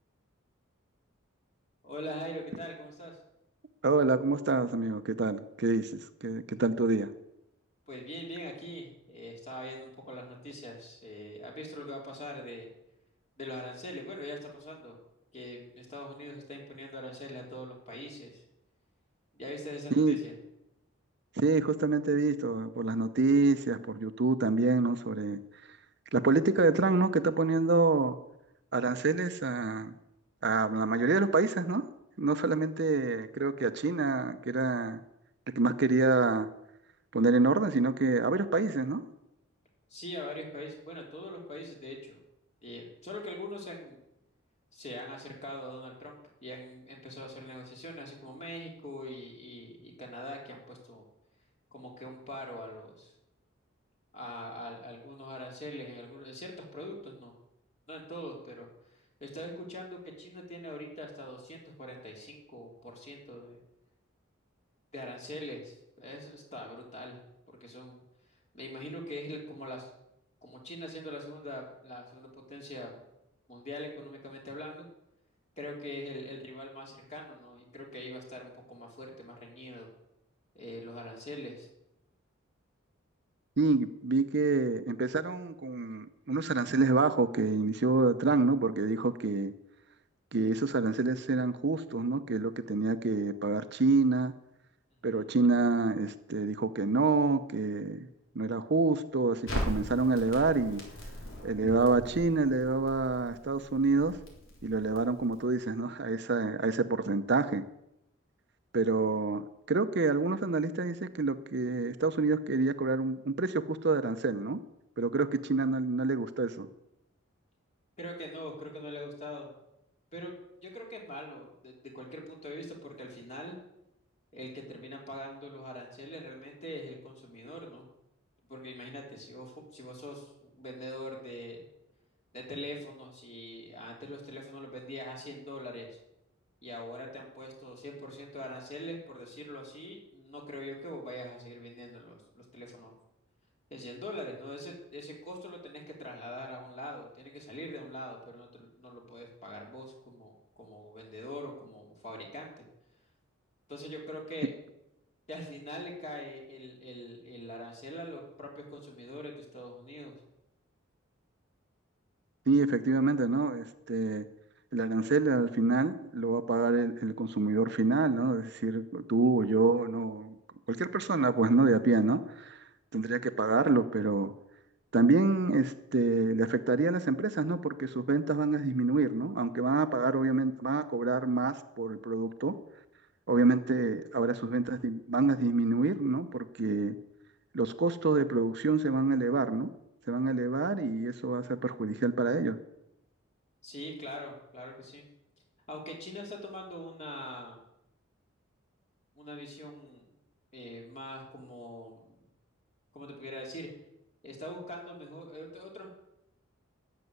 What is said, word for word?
Hola Jairo, ¿qué tal? ¿Cómo estás? Hola, ¿cómo estás, amigo? ¿Qué tal? ¿Qué dices? ¿Qué, qué tal tu día? Pues bien, bien, aquí eh, estaba viendo un poco las noticias. Eh, ¿has visto lo que va a pasar de, de los aranceles? Bueno, ya está pasando, que Estados Unidos está imponiendo aranceles a todos los países. ¿Ya viste esa noticia? Sí, sí, justamente he visto por las noticias, por YouTube también, ¿no? Sobre la política de Trump, ¿no? Que está poniendo aranceles a, a la mayoría de los países, ¿no? No solamente creo que a China, que era el que más quería poner en orden, sino que a varios países, ¿no? Sí, a varios países, bueno, a todos los países de hecho. Eh, solo que algunos se han, se han acercado a Donald Trump y han empezado a hacer negociaciones, así como México y, y- y Canadá, que han puesto como que un paro a los a, a- a algunos aranceles en algunos de ciertos productos, no, no en todos, pero estaba escuchando que China tiene ahorita hasta doscientos cuarenta y cinco por ciento de, de aranceles. Eso está brutal, porque son, me imagino que es el- como las, como China siendo la segunda, la segunda potencia mundial económicamente hablando, creo que es el, el rival más cercano, ¿no? Y creo que ahí va a estar un poco más fuerte, más reñido eh, los aranceles. Y vi que empezaron con unos aranceles bajos que inició Trump, ¿no? Porque dijo que que esos aranceles eran justos, ¿no? Que es lo que tenía que pagar China, pero China este, dijo que no, que no era justo, así que comenzaron a elevar y elevaba a China, elevaba a Estados Unidos y lo elevaron, como tú dices, ¿no? A esa, a ese porcentaje. Pero creo que algunos analistas dicen que lo que Estados Unidos quería cobrar un, un precio justo de arancel, ¿no? Pero creo que China no, no le gusta eso. Creo que no, creo que no le ha gustado. Pero yo creo que es malo de, de cualquier punto de vista porque al final el que termina pagando los aranceles realmente es el consumidor, ¿no? Porque imagínate, si vos, fu- si vos sos un vendedor de, de teléfonos y antes los teléfonos los vendías a cien dólares y ahora te han puesto cien por ciento de aranceles, por decirlo así, no creo yo que vos vayas a seguir vendiendo los, los teléfonos de cien dólares, ¿no? Ese, ese costo lo tenés que trasladar a un lado, tiene que salir de un lado, pero no, te- no lo puedes pagar vos como, como vendedor o como fabricante. Entonces yo creo que, que al final le cae el, el, el arancel a los propios consumidores de Estados Unidos. Sí, efectivamente, ¿no? Este, el arancel al final lo va a pagar el, el consumidor final, ¿no? Es decir, tú o yo, no, cualquier persona, pues, ¿no? De a pie, ¿no? Tendría que pagarlo, pero también este, le afectaría a las empresas, ¿no? Porque sus ventas van a disminuir, ¿no? Aunque van a pagar, obviamente, van a cobrar más por el producto, obviamente ahora sus ventas di- van a disminuir, ¿no? Porque los costos de producción se van a elevar, ¿no? Se van a elevar y eso va a ser perjudicial para ellos. Sí, claro, claro que sí. Aunque China está tomando una, una visión eh, más como, ¿cómo te pudiera decir? Está buscando mejor, eh, otros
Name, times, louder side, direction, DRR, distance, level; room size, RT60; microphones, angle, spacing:
voice 1, 1.8-3.2 7.9-12.7 13.4-15.0 15.3-18.4 19.3-20.3 39.9-42.2 42.6-44.0 44.7-46.1 46.4-51.0 51.7-53.1 54.1-57.3 57.9-58.7 59.2-63.6 64.9-67.2 67.5-68.0 68.5-69.9 70.4-73.0 73.5-74.9 75.6-79.9 80.6-81.7 95.0-95.2 118.0-119.5 120.1-120.4 120.6-123.6 124.3-127.9 128.5-131.7 132.3-136.0 136.6-142.9 143.7-152.7 153.7-154.5 155.3-160.1 193.6-195.0 195.7-197.6 199.2-200.1 200.5-202.2 202.9-203.7 204.2-205.9, left 1 dB, 35° left, 0 dB, 3.5 m, -43 dB
voice 2, 3.8-7.1 19.9-20.2 21.3-25.8 26.1-28.2 28.7-29.9 30.4-31.9 32.2-35.0 35.5-36.5 37.1-39.0 83.6-89.5 90.3-94.3 95.0-98.1 98.3-100.8 101.4-104.2 104.6-107.6 108.7-114.6 115.0-116.7 162.5-164.3 164.7-170.4 170.7-174.3 174.9-182.6 183.3-187.0 187.5-189.7 190.1-192.6, right 3 dB, 55° right, 11 dB, 0.7 m, -27 dB
Crackle, 99.5-105.6, equal, 75° left, 3.8 m, -40 dB
13.5 x 6.8 x 9.6 m, 0.85 s
head